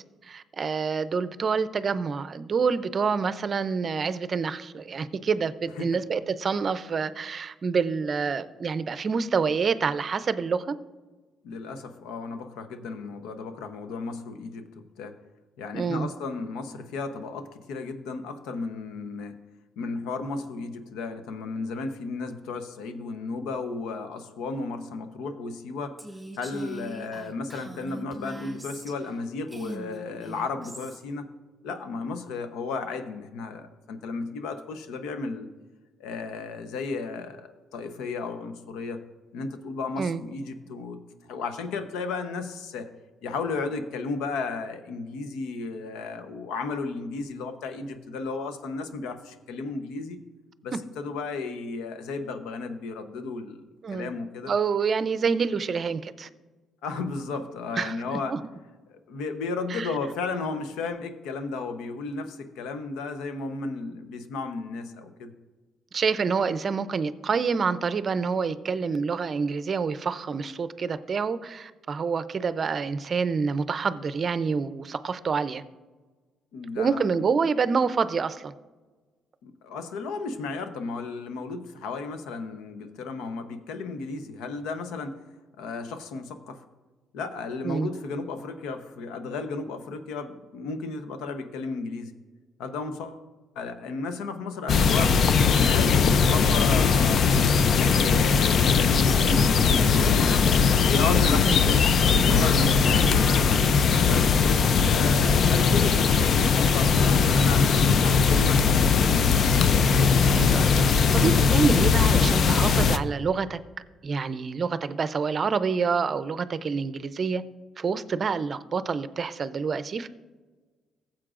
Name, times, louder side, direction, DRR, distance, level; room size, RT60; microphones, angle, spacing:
voice 1, 0.2-10.8 15.7-16.1 40.0-40.2 53.8-54.1 54.5-56.3 57.8-58.0 58.3-58.4 59.7-59.9 65.9-75.6 76.8-78.5 87.6-87.9 101.4-101.6 110.2-113.6 114.0-117.4 117.8-120.1, right 5 dB, 45° right, 13 dB, 0.5 m, -27 dB
voice 2, 11.4-15.2 15.6-19.4 19.8-26.0 26.4-31.3 31.6-35.5 36.0-39.0 39.3-42.9 43.2-50.2 50.6-54.5 56.8-58.4 58.9-65.3 76.5-77.0 79.4-85.2 85.6-86.6 87.1-92.1 92.6-93.2 93.6-95.2 95.5-100.3 100.9-103.3 104.0-107.7 108.0-109.2, left 4 dB, 90° left, 8 dB, 0.8 m, -34 dB
Female speech woman speaking, 26.0-29.2 29.5-31.0, right 1 dB, 5° right, 2.6 m, -41 dB
sound 1, 94.7-113.0, left 5 dB, 55° left, 0.5 m, -20 dB
15.5 x 7.4 x 2.5 m, 1.3 s
cardioid pair, 90°, 0 cm